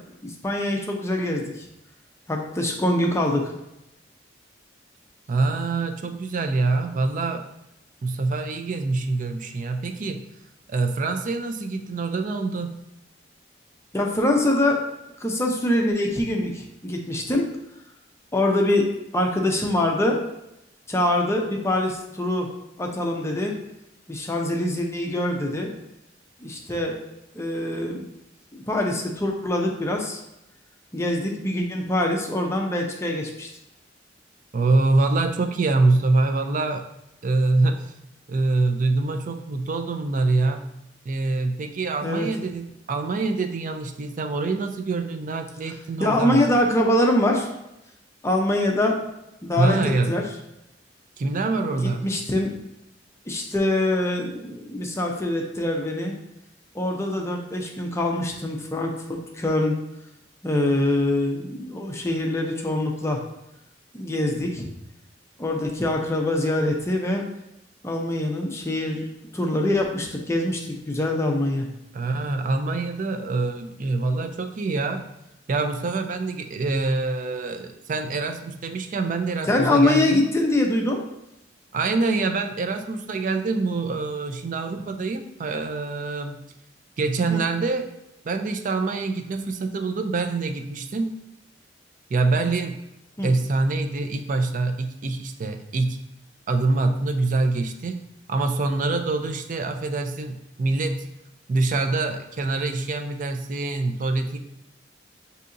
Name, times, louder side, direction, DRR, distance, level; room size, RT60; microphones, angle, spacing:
voice 1, 0.2-1.7 2.3-3.5 13.9-14.8 15.2-17.5 18.3-18.9 19.1-20.2 20.9-22.5 22.8-23.5 24.1-25.7 26.4-27.0 27.3-28.1 28.5-30.2 30.9-33.5 42.0-42.3 46.0-47.5 48.2-49.0 49.4-49.8 50.1-50.2 51.7-52.5 53.3-56.2 56.7-59.8 60.4-63.2 63.9-64.6 65.4-67.2 67.8-69.1 69.3-71.7 79.5-81.0 87.3-87.4 93.2-93.3, left 1 dB, 15° left, 1 dB, 0.5 m, -24 dB
voice 2, 5.3-7.4 8.0-10.2 10.7-12.8 34.5-36.8 37.2-37.9 38.3-40.6 41.1-46.4 49.6-50.1 51.2-52.0 71.9-75.0 75.5-80.2 81.7-86.4 87.0-87.9 88.2-91.1 92.1-92.8 93.2-96.0 96.5-98.0 98.3-100.3 100.6-101.0 101.5-104.4, right 3 dB, 45° right, 6 dB, 0.4 m, -25 dB
6.7 x 2.8 x 2.6 m, 0.86 s
head